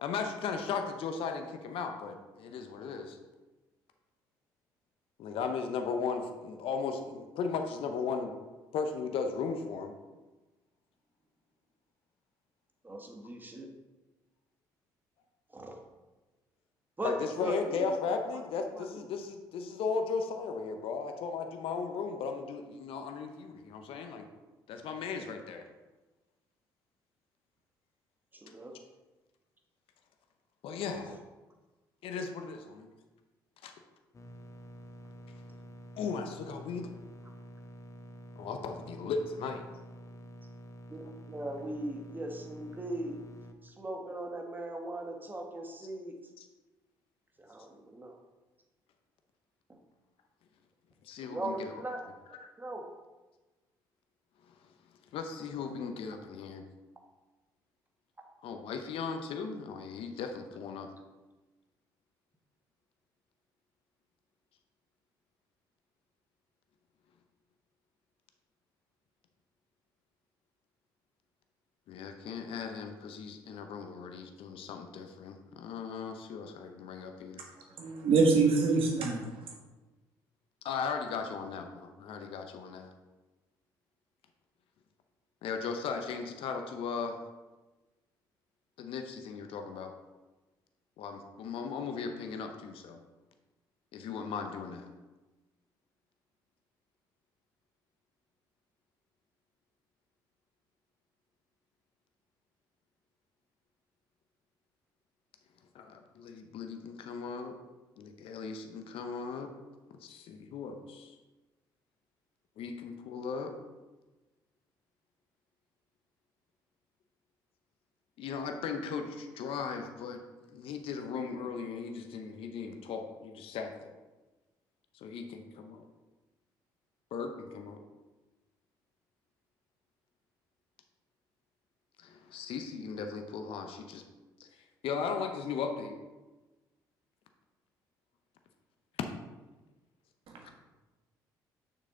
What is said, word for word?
I'm actually kind of shocked that Josiah didn't kick him out, but it is what it is. Like, I'm his number one, almost pretty much his number one person who does rooms for him. Also deep shit. But like this right here, Chaos Rap League, that this is this is this is all Josiah right here, bro. I told him I'd do my own room, but I'm gonna do it, you know, underneath you. You know what I'm saying? Like, that's my man's right there. True. Well, yeah, it is what it is. Oh, I still got weed. Oh, I thought it'd be lit tonight. Yeah, weed, yes indeed. Smoking on that marijuana, talking seeds. I don't even know. See who no, we can get up. No. Let's see who we can get up in here. Oh, wifey on too? Oh, yeah, he's definitely pulling up. Yeah, I can't add him because he's in a room already. He's doing something different. Uh, let's see what else I can bring up here. Nipsey Freestyle. Oh, I already got you on that one. I already got you on that. Hey, Josiah, change the title to uh the Nipsey thing you were talking about. Well, I'm, I'm, I'm over here pinging up too, so if you wouldn't mind doing that. Liddy Blitty can come up. The Alias can come up. Let's see, who else? We can pull up. You know, I bring Coach Drive, but he did a room earlier and he just didn't, he didn't even talk. He just sat there. So he can come up. Bert can come up. Cece can definitely pull on. She just, yo, I don't like this new update.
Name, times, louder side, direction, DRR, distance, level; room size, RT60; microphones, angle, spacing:
voice 1, 0.0-3.2 5.2-8.3 8.7-9.9 17.0-24.3 24.7-25.7 30.6-31.2 32.0-32.9 33.6-33.7 36.0-36.9 38.4-39.6 46.4-46.5 51.0-51.7 52.4-52.5 55.1-56.6 58.4-60.9 71.9-77.4 80.6-82.9 85.4-87.2 88.8-89.9 91.0-93.0 93.9-94.9 105.7-107.6 108.0-109.6 110.0-111.2 112.6-113.6 118.2-120.2 120.5-123.9 124.9-125.8 127.1-127.8 132.0-134.0 134.4-134.5 134.8-136.0 139.0-139.1, left 5 dB, 60° left, 6 dB, 0.8 m, -37 dB
voice 2, 12.8-13.7 15.5-15.8 17.0-17.1 17.4-18.0 18.3-18.4 18.7-18.8 28.3-28.7 30.9-31.1 40.4-40.5 40.9-43.2 43.6-46.2 47.4-48.2 51.2-52.0 52.6-52.8, right 1 dB, 20° right, 2 dB, 1.4 m, -39 dB
sound 1, 34.1-43.5, equal, 30° left, 0.8 m, -49 dB
voice 3, 77.8-79.5 140.3-140.5, right 4 dB, 60° right, 1 dB, 1.7 m, -26 dB
6.4 x 5.9 x 3.7 m, 1.2 s
hypercardioid pair, 55°, 10 cm